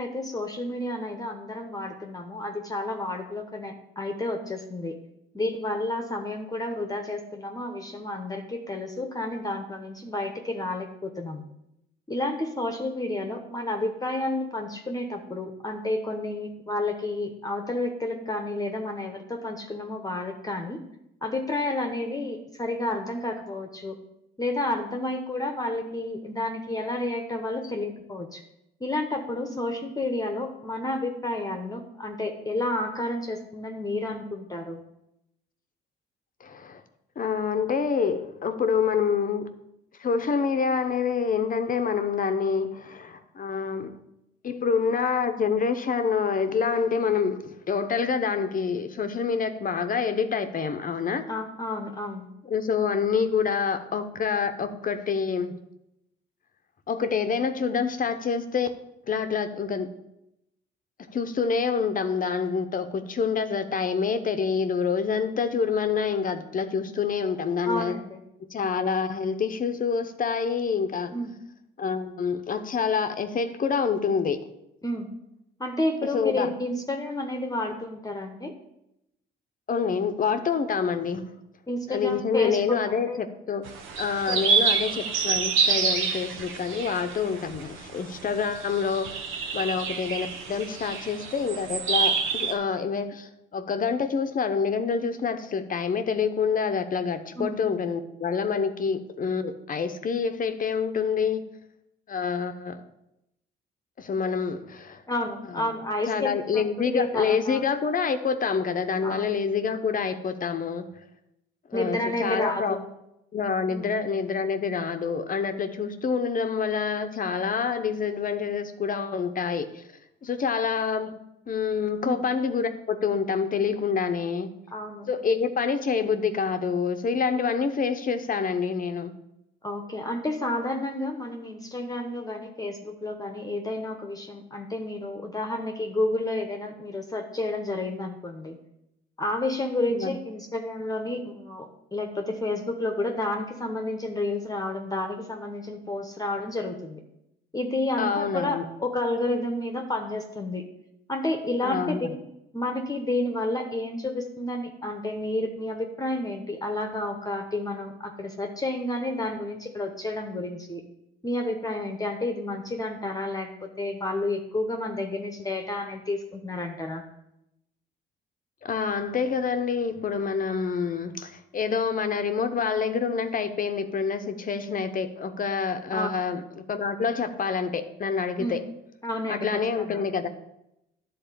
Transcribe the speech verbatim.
అయితే social media అనేది అందరం వాడుతున్నాము. అది చాలా వాడుకలోకనే అయితే వచ్చేసింది. దీనివల్ల సమయం కూడా వృధా చేస్తున్నాము. ఆ విషయం అందరికీ తెలుసు. కానీ దాంట్లో నుంచి బయటికి రాలేకపోతున్నాము. ఇలాంటి సోషల్ మీడియాలో మన అభిప్రాయాలను పంచుకునేటప్పుడు అంటే కొన్ని వాళ్ళకి అవతల వ్యక్తులకు కానీ, లేదా మనం ఎవరితో పంచుకున్నామో వాళ్ళకి కానీ అభిప్రాయాలనేవి సరిగా అర్థం కాకపోవచ్చు. లేదా అర్థమై కూడా వాళ్ళకి దానికి ఎలా రియాక్ట్ అవ్వాలో తెలియకపోవచ్చు. ఇలాంటప్పుడు సోషల్ మీడియాలో మన అభిప్రాయాలను అంటే ఎలా ఆకారం చేస్తుందని మీరనుకుంటారు? ఆ! అంటే ఇప్పుడు మనం సోషల్ మీడియా అనేది ఏంటంటే మనం దాన్ని ఆహ్, ఇప్పుడున్న జనరేషన్ ఎట్లా అంటే మనం టోటల్‌గా దానికి సోషల్ మీడియాకి బాగా ఎడిక్ట్ అయిపోయాం. అవునా? ఆ! అవును. అవును. సో, అన్నీ గూడా ఒక ఒకటి ఒకటేదైనా చూడడం స్టార్ట్ చేస్తే అట్లా అట్లా ఇంక చూస్తూనే ఉంటాం. దాంతో కూర్చుంటే అసలు టైమే తెలీదు. రోజంతా చూడమన్నా ఇంక అట్లా చూస్తూనే ఉంటాం. దానివల్ల అవునండి. చాలా హెల్త్ ఇష్యూస్ వస్తాయి. ఇంకా హ్మ్. ఆహ్, హ్మ్. అది చాలా ఎఫెక్ట్ కూడా ఉంటుంది. హ్మ్. అంటే ఇప్పుడు సో, మీరు ద ఇన్‌స్టాగ్రామ్ అనేది వాడుతూ ఉంటారా అండి? ఓహ్! నేను వాడుతూ ఉంటామండి. అది ఇన్‌స్టాగ్రామ్, నిజమే. నేను ఫేస్‌బుక్ అదే చెప్తూ ఆ! నేను అదే చెప్తున్నాను. ఇన్‌స్టాగ్రామ్, ఫేస్‌బుక్ అని వాడుతూ ఉంటాం మనం. ఇన్‌స్టాగ్రామ్‌లో మనం ఒకటేదైనా చూడడం స్టార్ట్ చేస్తే ఇంక అదెట్లా ఆహ్, ఇవే ఒక గంట చూసినా, రెండు గంటలు చూసినా అసలు టైమే తెలియకుండా అదట్లా హ్మ్. గడిచిపోతూ ఉంటుంది. దానివల్ల మనకి హ్మ్. ఐస్‌కి ఎఫెక్టే ఉంటుంది. ఆహ్, సో, మనం అవును. ఆహ్, అవును. ఐస్‌కి చాలా ఎఫెక్ట్ వస్తుంది. లేజీగా తర్వాత లేజీగా కూడా అయిపోతాం కదా! ఆ! దానివల్ల లేజీగా కూడా అయిపోతాము. ఆహ్, నిద్ర సో, అనేది చాలా రాదు. ప్రాబ్ ఆ! హ్మ్. నిద్ర నిద్ర అనేది రాదు. అండ్ అట్లా చూస్తూ ఉండడం వల్ల చాలా డిసడ్వాంటేజెస్ కూడా ఉంటాయి. సో, చాలా హ్మ్. హ్మ్. కోపానికి గురైపోతూ ఉంటాం తెలియకుండానే. అవును. సో, ఏ పని చేయబుద్ధి కాదు. సో, ఇలాంటివన్నీ ఫేస్ చేశానండి నేను. ఓకే. అంటే సాధారణంగా మనం ఇన్‌స్టాగ్రామ్‌లో గాని, ఫేస్‌బుక్‌లో గాని ఏదైనా ఒక విషయం అంటే మీరు ఉదాహరణకి గూగుల్‌లో ఏదైనా మీరు సెర్చ్ చేయడం జరిగిందనుకోండి. ఆ విషయం గురించి హ్మ్. ఇన్‌స్టాగ్రామ్‌లోని హ్మ్, లేకపోతే ఫేస్‌బుక్‌లో కూడా దానికి సంబంధించిన రీల్స్ రావడం, దానికి సంబంధించిన పోస్ట్స్ రావడం జరుగుతుంది. ఇది అంతా కూడా అవునవును. ఒక అల్గోరిథం మీద పనిచేస్తుంది. అంటే ఇలాంటిది అవును. మనకి దీనివల్ల ఏం చూపిస్తుందని అంటే మీరు మీ అభిప్రాయం ఏంటి? అలాగా ఒకటి మనం అక్కడ సెర్చ్ చేయంగానే దాని గురించి ఇక్కడ వచ్చేయడం గురించి మీ అభిప్రాయం ఏంటి? అంటే ఇది మంచిదంటారా? లేకపోతే వాళ్ళు ఎక్కువగా మన దగ్గర నుంచి డేటా అనేది తీసుకుంటున్నారంటారా? ఆ! అంతే కదండీ. ఇప్పుడు మనం ఏదో మన రిమోట్ వాళ్ళ దగ్గర ఉన్నట్టు అయిపోయింది ఇప్పుడున్న సిట్యుయేషన్ అయితే. ఒక అవును. ఆహ్, ఒక మాటలో చెప్పాలంటే నన్నడిగితే. హ్మ్. అవునండి. అట్లానే ఖచ్చితంగా. ఉంటుంది కదా!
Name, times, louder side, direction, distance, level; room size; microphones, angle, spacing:
voice 1, 0.0-5.0 5.3-11.4 12.1-20.8 21.2-24.0 24.4-28.4 28.8-34.8 51.3-52.3 67.7-68.2 71.1-71.3 74.8-75.1 75.6-78.5 81.7-83.2 84.3-84.4 97.4-97.6 105.1-107.6 109.0-109.3 111.7-112.8 113.7-113.9 122.0-122.2 124.7-125.1 129.6-138.6 139.2-147.0 147.5-150.6 151.1-152.2 152.5-160.8 161.2-167.0 175.9-176.1 178.4-178.6 179.0-180.0, left 2 dB, 20° left, 1.0 m, -30 dB
voice 2, 36.4-36.8 37.2-39.5 40.0-43.9 44.4-51.3 52.4-55.6 56.9-58.7 59.1-59.9 61.1-67.9 68.5-71.1 71.8-74.4 76.1-76.6 79.7-81.2 81.9-83.6 84.0-89.2 89.5-101.4 102.1-102.8 104.0-105.0 105.5-105.7 106.1-110.9 111.7-112.8 113.3-119.8 120.2-121.1 121.5-124.5 125.1-129.1 139.9-140.2 148.0-148.6 151.6-152.1 168.6-178.6 179.3-180.3, left 6 dB, 45° left, 0.8 m, -27 dB
sound 1, 83.6-92.5, right 5 dB, 90° right, 0.9 m, -28 dB
10.0 x 4.0 x 6.8 m
cardioid pair, 90°, 20 cm